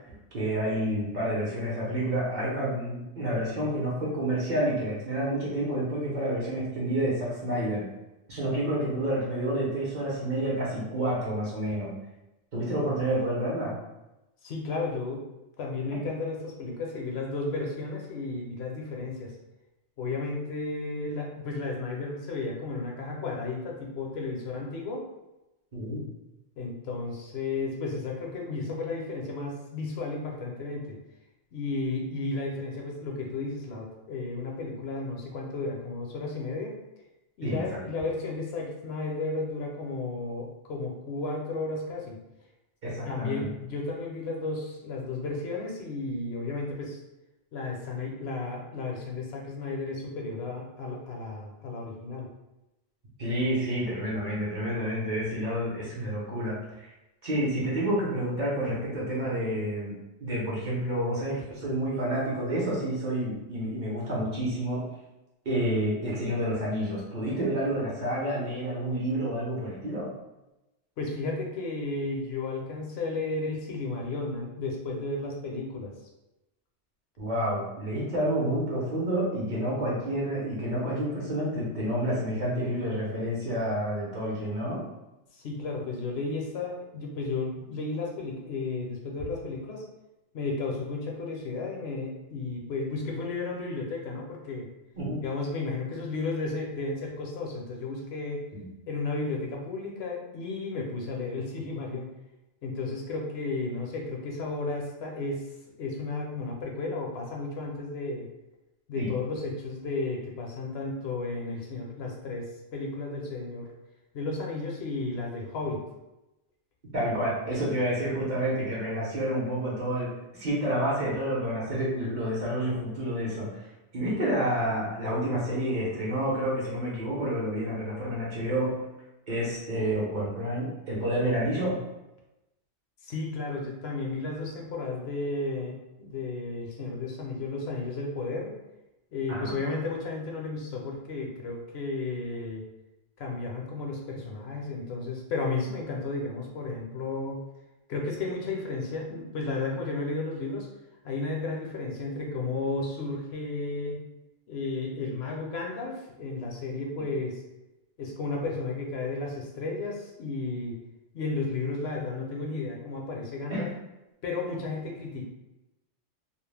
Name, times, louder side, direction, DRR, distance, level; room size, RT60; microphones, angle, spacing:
voice 1, 0.3-7.9 8.3-11.9 12.5-13.7 25.7-26.0 37.4-37.8 42.8-43.5 53.2-56.9 57.2-64.9 65.5-70.1 77.2-84.9 94.9-95.2 98.5-98.7 108.9-109.2 116.9-123.6 123.9-128.8 129.3-131.8 139.3-139.5 157.0-157.1 163.5-163.7, right 1 dB, 45° right, -6 dB, 0.8 m, -29 dB
voice 2, 14.4-15.2 15.6-19.3 20.0-25.0 26.6-31.0 31.5-36.7 37.4-42.2 42.9-47.0 47.5-52.3 71.0-75.9 85.3-89.8 90.3-94.7 95.2-98.4 98.9-102.1 102.6-105.4 105.8-108.3 108.9-112.5 112.7-113.7 114.1-115.8 133.0-138.5 139.1-142.6 143.2-147.4 147.9-150.7 151.0-154.0 154.5-157.4 158.0-160.7 161.1-163.7 164.2-165.2, left 3 dB, 70° left, 0 dB, 0.8 m, -33 dB
2.3 x 2.0 x 3.2 m, 0.96 s
omnidirectional pair, 1.2 m